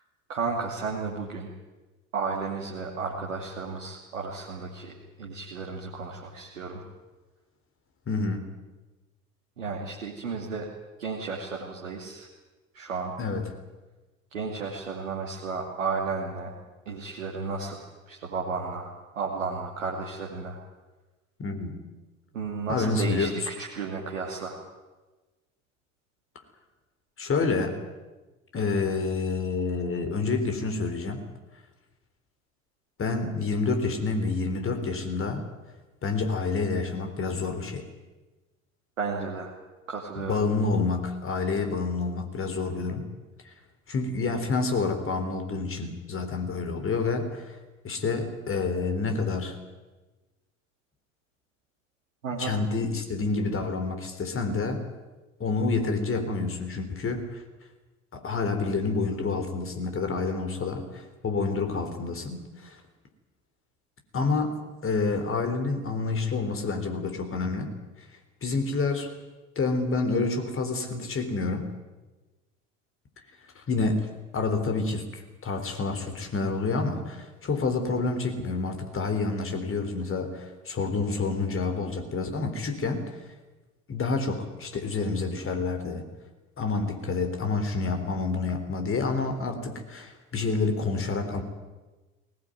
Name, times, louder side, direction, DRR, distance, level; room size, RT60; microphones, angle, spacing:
voice 1, 0.3-1.5 2.1-6.8 9.6-10.7 11.0-12.3 12.7-13.1 14.3-16.5 16.9-20.6 22.3-24.6 39.0-39.5 39.9-40.4 52.2-52.6, right 4 dB, 80° right, -2 dB, 2.7 m, -33 dB
voice 2, 8.1-8.4 13.2-13.5 21.4-21.8 22.7-23.3 27.2-27.8 28.5-31.2 33.0-35.4 36.0-37.9 40.2-43.0 43.4-43.5 43.9-47.6 47.8-49.6 52.4-54.8 55.4-57.4 58.1-62.8 64.1-64.5 64.8-67.7 68.4-69.1 69.6-71.7 73.6-74.1 74.3-83.0 83.9-86.1 86.6-91.4, left 4 dB, 35° left, 6 dB, 3.8 m, -28 dB
20.0 x 19.5 x 9.2 m, 1.2 s
figure-of-eight pair, 60°, 38 cm